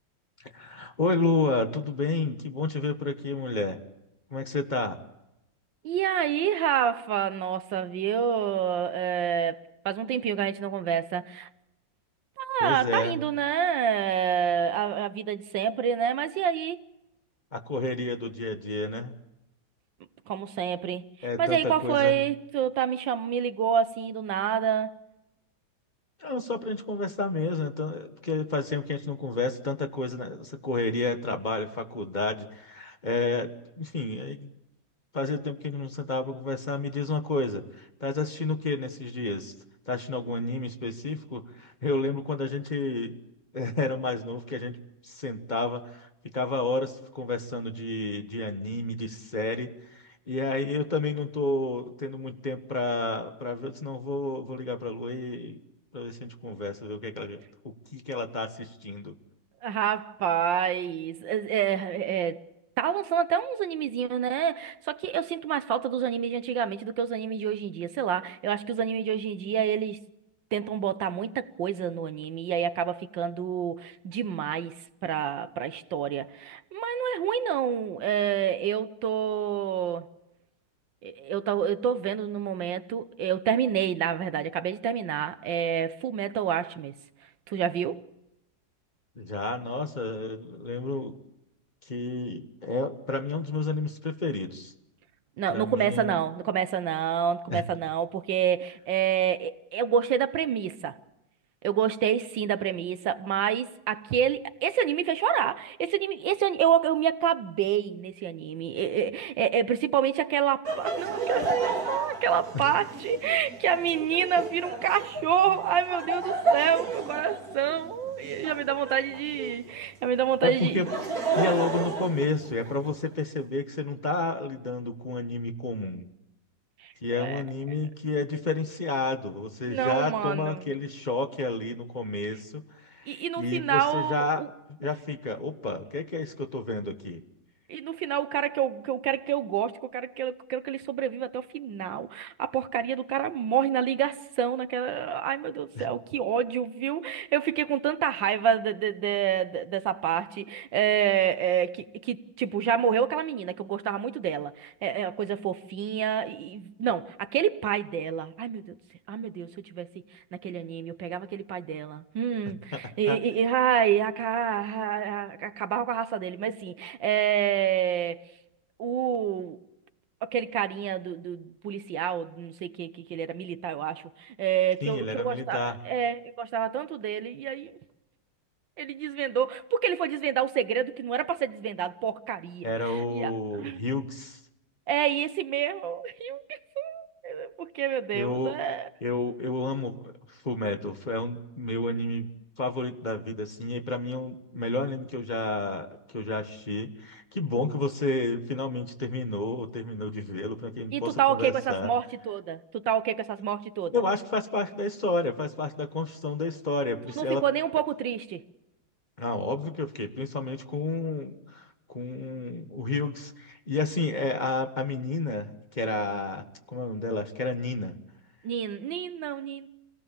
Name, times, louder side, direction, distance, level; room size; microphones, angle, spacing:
voice 1, 0.5-3.8 4.3-5.0 12.6-13.2 17.5-19.1 21.2-22.2 26.2-34.5 35.1-39.5 39.9-43.2 43.5-44.8 45.0-46.1 46.3-55.6 55.9-59.1 89.2-91.1 91.9-94.7 95.5-96.2 97.5-97.6 112.5-112.6 120.4-120.9 121.3-126.1 127.0-134.4 134.8-137.2 145.7-145.9 162.4-162.8 163.1-163.2 174.8-175.8 182.6-184.4 188.1-188.5 189.0-192.3 192.6-195.9 196.1-201.9 203.9-207.4 209.2-217.9, left 2 dB, 25° left, 1.5 m, -30 dB
voice 2, 5.8-9.6 9.8-11.5 12.4-16.8 20.3-21.0 21.4-24.9 59.6-62.4 62.8-70.0 70.5-74.8 75.0-80.1 81.0-86.9 87.5-88.0 95.4-101.0 101.6-120.9 126.8-127.4 129.7-130.7 133.1-134.5 137.7-158.8 159.1-159.9 160.3-168.2 168.8-169.6 170.2-177.8 178.8-183.3 183.6-183.8 184.9-188.9 200.9-203.9 207.2-208.4 218.4-219.7, right 9 dB, 90° right, 1.7 m, -28 dB
Laughter, 110.6-119.7 120.6-122.9, right 4 dB, 55° right, 2.5 m, -31 dB
26.0 x 18.0 x 7.2 m
omnidirectional pair, 2.0 m